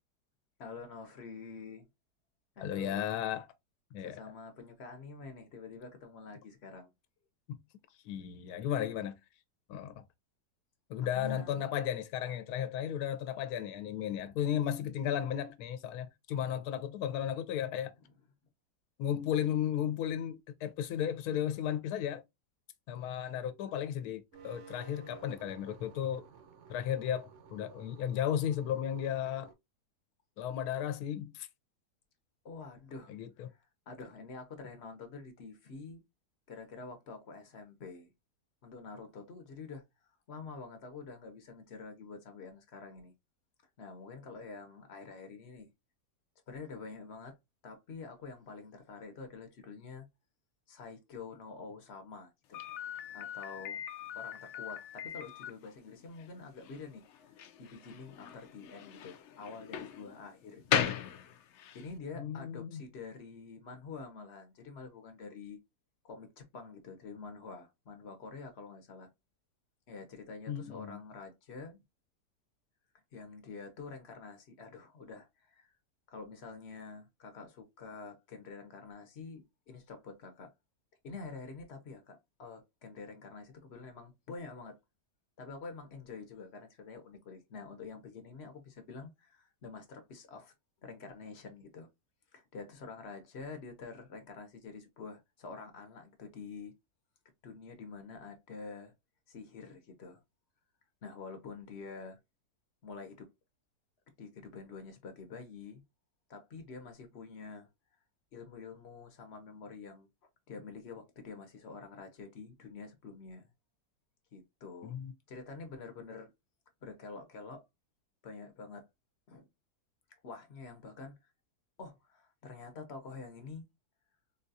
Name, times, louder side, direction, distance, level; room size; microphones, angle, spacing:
voice 1, 0.6-1.9 2.6-3.1 4.0-6.9 11.1-11.7 32.4-33.2 33.5-36.0 36.5-38.1 38.6-39.8 40.3-43.1 43.8-45.7 46.5-47.4 47.6-50.1 50.7-52.6 53.1-53.8 54.2-57.0 57.6-61.3 61.7-65.6 66.0-69.1 69.9-71.8 73.1-75.7 76.1-80.5 81.0-84.8 85.4-90.5 90.8-91.9 92.3-96.7 97.4-98.9 99.3-100.2 101.0-102.2 102.8-103.3 104.2-105.8 106.3-107.7 108.3-110.1 110.5-113.5 114.3-116.3 116.8-117.6 118.2-118.9 119.3-119.5 120.2-121.2 121.8-123.7, left 4 dB, 50° left, 0.8 m, -47 dB
voice 2, 2.6-3.5 3.9-4.2 7.5-7.6 8.0-9.2 9.7-10.0 10.9-17.9 19.0-22.2 22.9-26.2 26.7-29.5 30.4-31.5 33.1-33.5 62.1-62.8 70.5-71.0 114.8-115.1, left 10 dB, 70° left, 1.0 m, -34 dB
sound 1, 24.3-29.5, right 6 dB, 60° right, 0.8 m, -54 dB
Slam, 52.5-61.9, left 9 dB, 90° left, 0.6 m, -38 dB
3.9 x 2.3 x 2.6 m
omnidirectional pair, 1.8 m